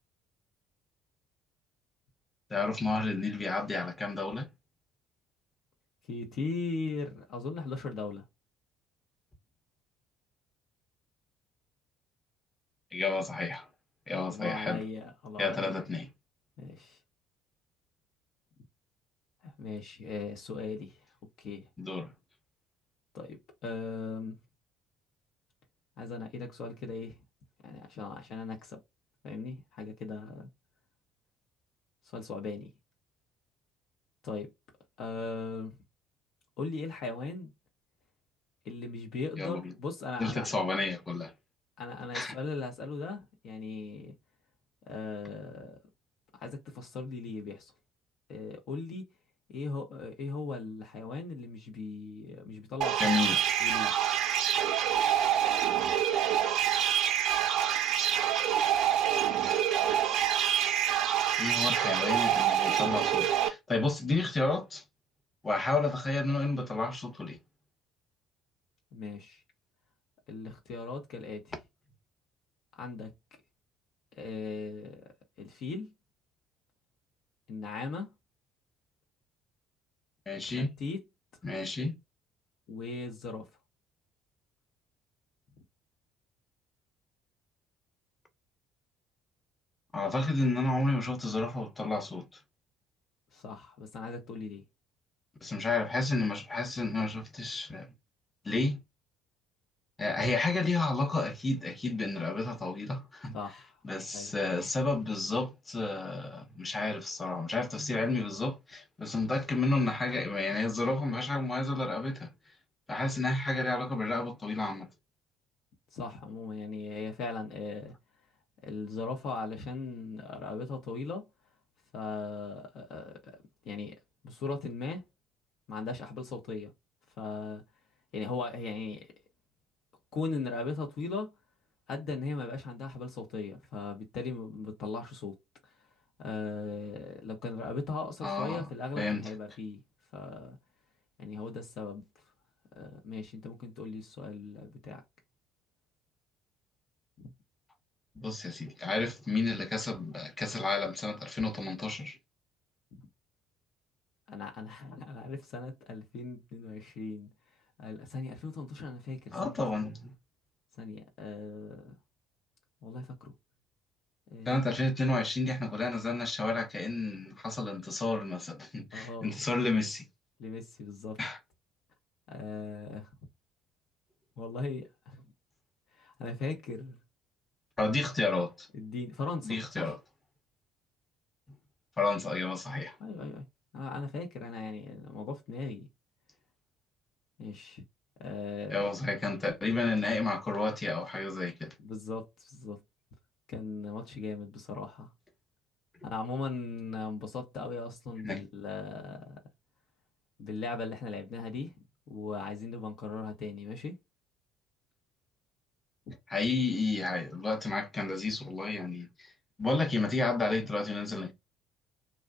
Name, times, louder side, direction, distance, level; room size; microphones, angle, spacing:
voice 1, 2.5-4.5 12.9-13.7 14.1-14.8 15.4-16.1 21.8-22.1 39.4-39.7 40.2-41.3 42.1-42.3 53.0-53.4 61.4-64.8 65.4-67.4 80.3-80.7 81.4-82.0 89.9-92.3 95.4-97.9 98.4-98.8 100.0-103.4 103.8-112.3 112.9-114.9 138.2-138.7 139.0-139.2 148.2-152.2 159.3-160.1 164.5-170.0 171.2-171.4 177.8-178.7 179.4-180.0 182.0-182.9 188.7-191.7 198.2-198.4 206.3-209.1 209.6-211.3, left 3 dB, 25° left, 0.8 m, -31 dB
voice 2, 6.1-8.2 14.3-15.8 16.6-17.0 19.4-21.0 21.4-21.7 23.1-24.4 26.0-27.2 27.6-28.8 29.2-30.5 32.1-32.7 34.2-34.5 35.0-35.8 36.6-37.5 38.6-40.4 41.8-44.1 44.9-45.8 46.4-47.7 48.3-49.1 49.5-53.1 53.6-53.9 68.9-69.4 70.3-71.5 72.8-73.1 74.2-75.0 75.4-75.9 77.5-78.1 80.3-81.0 82.7-83.5 93.3-94.6 103.3-103.7 104.1-104.3 115.9-117.9 118.6-121.3 121.9-123.2 123.6-124.0 124.2-125.0 125.7-126.7 127.2-127.6 128.1-129.1 130.1-131.3 131.9-135.4 136.2-139.8 140.1-140.6 141.2-142.0 142.8-145.0 147.2-147.3 154.3-157.3 157.8-159.6 160.8-161.9 162.8-163.3 164.3-164.6 168.9-169.3 170.4-171.2 172.3-173.1 174.4-175.2 176.0-177.0 178.7-179.9 183.0-183.4 183.7-185.9 187.4-187.8 188.2-188.9 191.8-192.8 193.5-195.1 196.0-199.4 200.4-201.7 202.1-204.0 206.1-206.2, left 4 dB, 60° left, 0.6 m, -38 dB
sound 1, 52.8-63.5, right 10 dB, 65° right, 0.4 m, -27 dB
2.5 x 2.1 x 2.4 m
hypercardioid pair, 55°, 0 cm